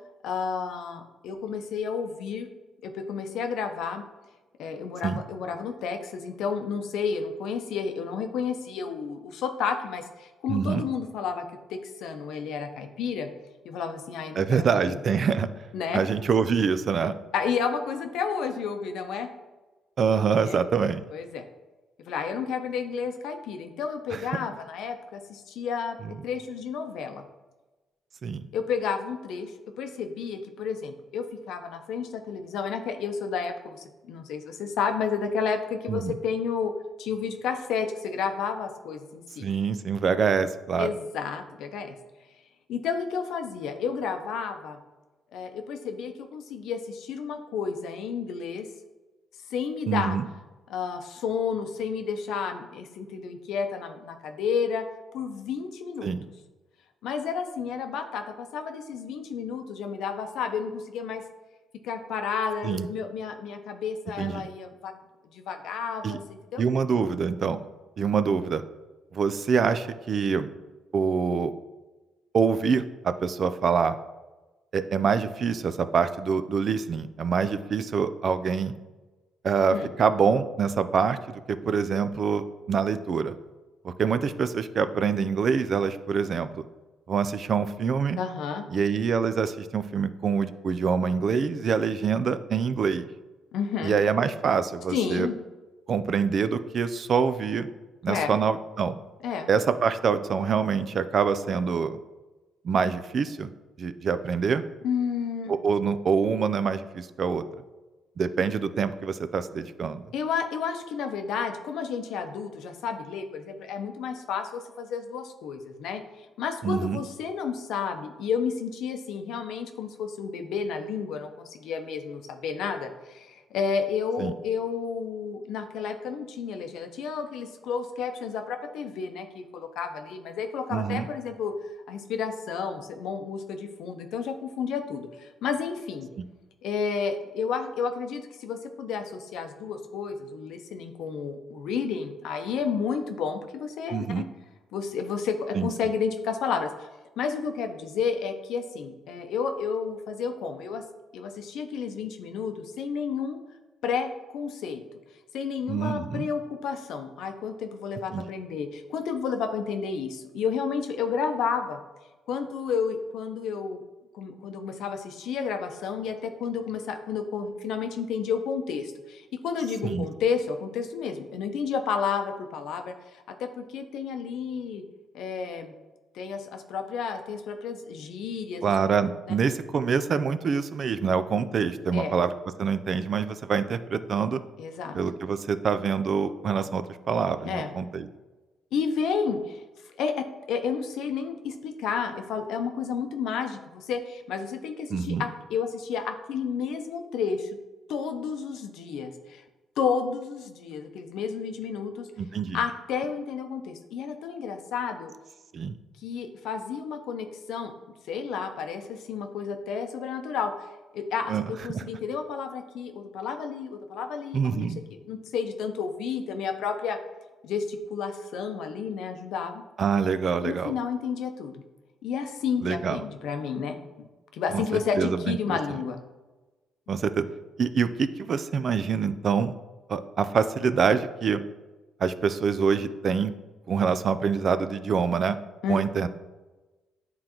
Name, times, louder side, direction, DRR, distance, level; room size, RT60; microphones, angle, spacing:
voice 1, 0.2-2.5 2.8-4.0 4.6-13.3 13.6-15.0 15.7-16.0 17.3-19.3 20.4-20.6 21.1-21.4 22.0-27.2 28.5-36.7 37.0-39.5 40.8-42.0 42.7-44.8 45.3-48.7 49.5-50.2 50.7-54.8 55.1-56.1 57.0-61.2 61.8-65.0 65.3-66.6 79.7-79.9 88.2-88.6 93.5-94.0 94.9-95.4 98.1-98.3 99.2-99.5 104.8-105.5 110.1-131.5 131.9-136.1 136.6-144.2 144.7-146.9 147.2-150.8 151.1-153.4 153.8-154.8 155.3-161.8 162.3-163.8 164.1-174.8 175.1-175.7 176.1-178.6 181.9-182.1 184.6-185.0 187.4-187.7 188.7-189.6 190.0-197.5 197.9-199.4 199.8-202.1 202.5-205.1 206.0-207.7 208.1-210.7 210.9-214.7 215.0-217.0 217.4-219.6 220.4-221.6 222.0-224.1 224.3-226.0 235.6-235.8, left 6 dB, 80° left, 7 dB, 0.6 m, -31 dB
voice 2, 10.5-10.8 14.4-15.5 15.9-17.1 20.0-21.1 24.1-24.2 26.0-26.1 28.2-28.5 35.9-36.1 39.4-40.9 49.9-50.3 56.0-56.2 62.6-62.9 64.2-64.4 66.0-66.2 66.6-67.6 68.0-68.6 69.1-70.5 70.9-71.5 72.3-74.0 74.7-78.7 79.4-83.3 83.8-86.6 87.1-88.2 88.7-93.1 93.8-95.3 95.9-97.7 98.0-99.0 99.5-102.0 102.6-103.5 103.8-104.6 105.5-107.4 108.2-110.0 116.6-117.0 124.2-124.3 130.7-131.1 136.2-136.3 143.9-144.2 145.5-145.7 155.7-156.3 158.1-158.2 169.8-170.1 178.6-182.3 182.6-184.4 184.9-188.1 194.9-195.2 202.2-202.6 205.5-205.8 211.3-211.8 214.3-214.8 219.8-220.7 222.6-223.0 224.5-224.6 225.0-225.6 226.9-227.2 227.6-229.5 229.9-231.4 232.0-233.3 233.7-235.4 235.7-236.1, right 6 dB, 55° right, 12 dB, 0.4 m, -25 dB
9.6 x 3.8 x 3.0 m, 1.2 s
cardioid pair, 90°, 0 cm